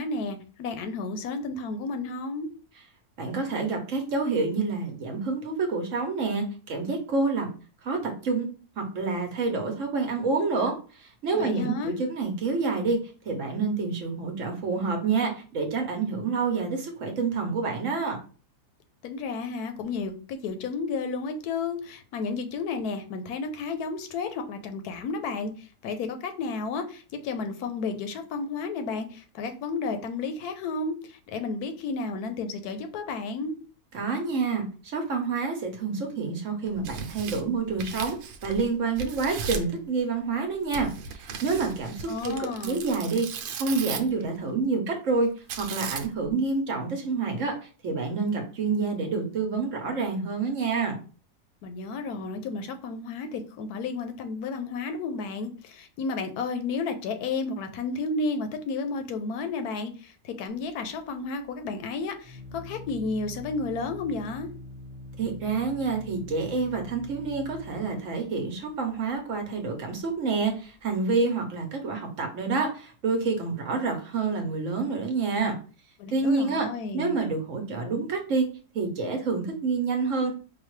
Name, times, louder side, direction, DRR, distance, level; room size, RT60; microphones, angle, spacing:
voice 1, 0.0-2.5 11.3-11.9 19.0-33.5 42.1-42.8 51.6-64.5 76.0-77.1, left 4 dB, 80° left, 7 dB, 1.1 m, -32 dB
voice 2, 3.2-7.5 7.8-8.5 8.8-13.0 13.2-18.2 33.9-38.2 38.4-43.3 43.5-45.3 45.6-51.0 65.2-75.5 76.1-76.7 76.9-78.5 78.7-80.3, right 4 dB, 60° right, 4 dB, 1.0 m, -28 dB
Tearing, 36.7-38.7 39.0-39.7 40.7-44.2 45.5-46.3, right 6 dB, 80° right, 1.1 m, -37 dB
Organ, 60.5-71.0, left 1 dB, 40° right, 0.4 m, -45 dB
5.0 x 2.3 x 3.1 m, 0.37 s
omnidirectional pair, 1.7 m